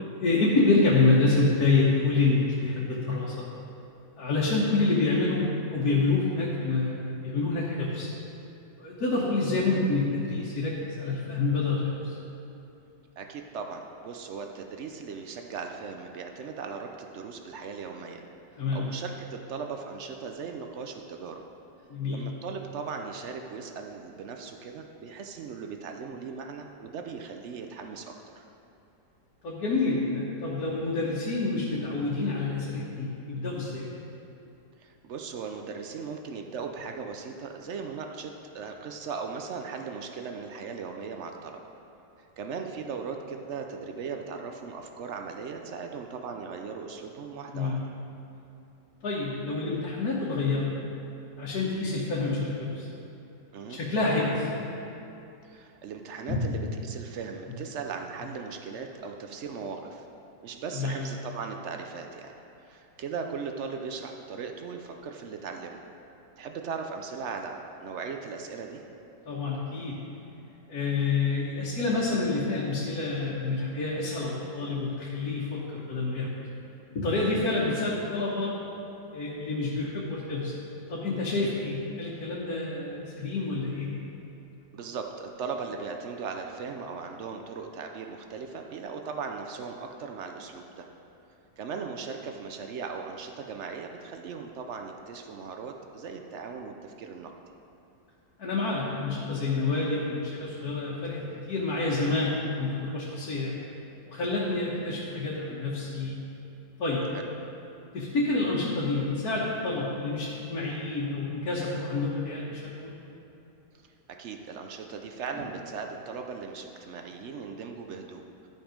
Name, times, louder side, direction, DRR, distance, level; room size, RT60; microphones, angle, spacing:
voice 1, 0.2-3.5 4.2-5.4 5.7-8.1 8.8-12.2 18.6-18.8 21.9-22.2 29.4-33.9 47.5-47.8 49.0-50.7 51.4-52.9 53.7-54.7 56.3-56.5 60.7-61.0 69.2-70.0 70.7-76.4 76.9-78.5 79.1-80.5 80.9-83.9 98.4-103.6 104.1-106.1 106.8-107.1 107.9-112.9, left 3 dB, 65° left, -6 dB, 1.6 m, -27 dB
voice 2, 13.2-18.2 18.7-21.4 22.1-28.4 34.8-41.6 42.2-47.8 53.5-53.8 55.4-60.0 60.4-62.3 62.6-65.8 66.4-68.8 77.2-77.3 84.7-90.9 91.6-97.3 107.1-107.3 114.2-118.2, right 5 dB, 70° right, 4 dB, 0.6 m, -38 dB
11.5 x 5.4 x 5.1 m, 2.7 s
omnidirectional pair, 1.8 m